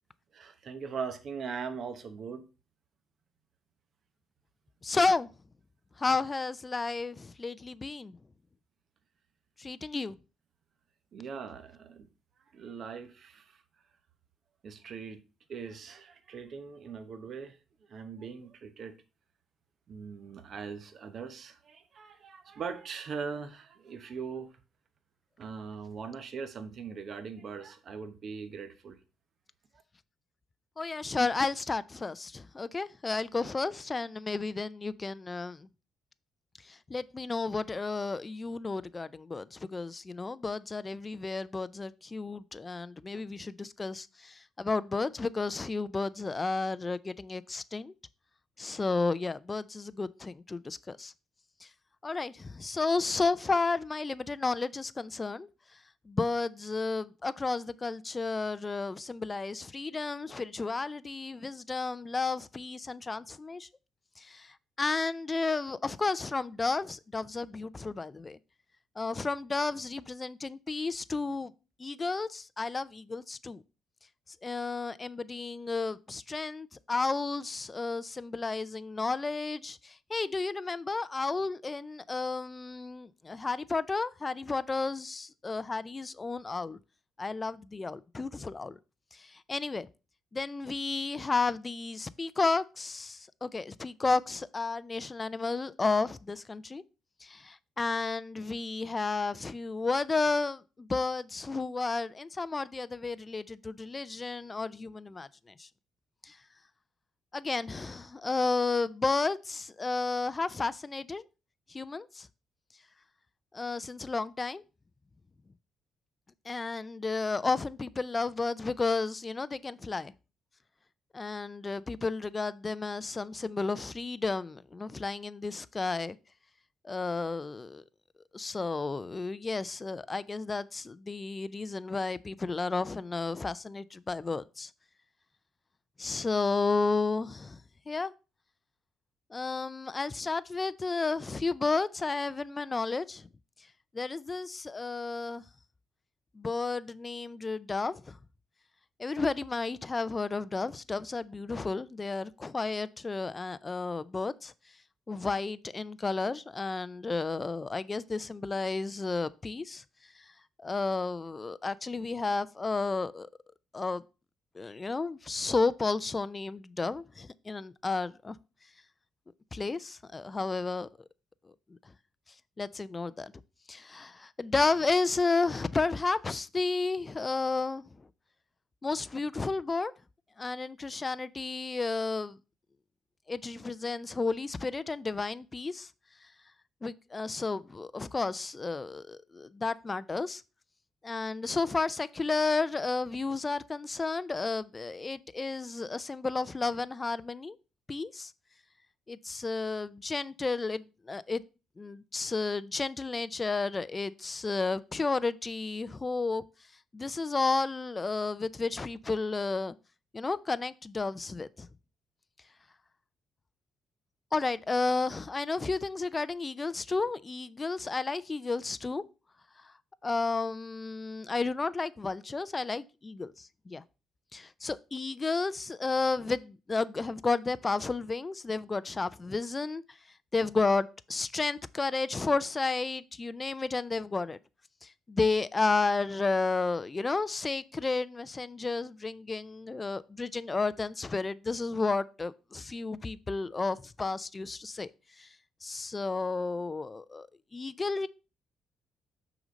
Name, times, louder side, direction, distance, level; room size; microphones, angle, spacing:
voice 1, 0.3-2.5 11.1-12.1 12.5-13.6 14.6-15.2 15.5-17.6 17.9-19.0 19.9-24.5 25.4-29.0, right 6 dB, 60° right, 0.9 m, -40 dB
voice 2, 4.8-5.3 6.0-8.2 9.6-10.2 30.8-35.7 36.6-47.9 48.6-51.1 51.6-51.7 52.0-55.5 56.1-63.7 64.2-68.4 69.0-71.5 71.8-73.6 74.4-86.8 87.2-88.8 89.1-89.9 90.3-96.8 97.2-105.3 105.6-105.7 106.2-106.4 107.3-111.2 111.7-112.3 113.5-114.6 116.5-120.1 121.1-126.2 126.8-127.8 128.3-134.7 136.0-137.6 137.9-138.1 139.3-143.3 143.9-145.4 146.3-148.2 149.0-154.5 155.1-159.8 160.2-160.3 160.6-163.3 163.7-164.0 164.5-168.4 169.5-170.9 172.6-173.3 173.7-177.8 178.8-179.9 180.4-182.4 183.3-185.9 186.8-190.4 191.0-197.6 197.9-198.3 199.1-201.4 201.8-206.4 206.9-209.7 210.1-211.7 214.3-219.0 219.6-219.7 220.0-223.8 224.3-230.0 230.3-234.4 234.8-244.9 245.2-245.3 245.6-247.3 247.5-248.1, left 3 dB, 25° left, 0.4 m, -32 dB
6.2 x 3.8 x 5.1 m
cardioid pair, 90°, 0 cm